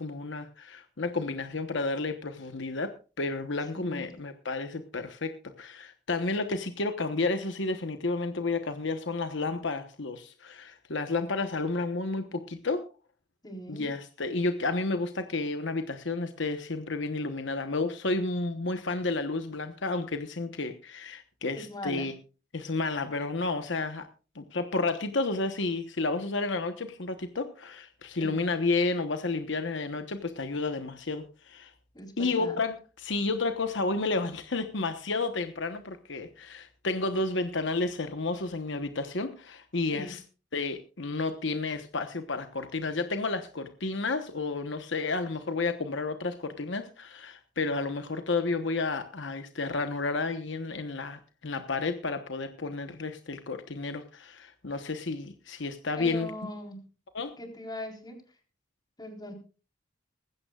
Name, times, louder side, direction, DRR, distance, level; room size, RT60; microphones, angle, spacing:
voice 1, 0.0-12.8 13.7-22.1 22.5-24.1 24.3-31.7 32.2-40.2 40.5-56.5 57.1-57.3, left 3 dB, 65° left, 8 dB, 1.1 m, -31 dB
voice 2, 3.7-4.1 13.4-13.8 21.5-22.1 28.2-28.5 31.9-32.6 39.9-40.1 55.9-56.8 57.4-58.2 59.0-59.3, left 1 dB, 20° left, 3 dB, 4.0 m, -40 dB
19.5 x 15.5 x 2.4 m, 0.35 s
head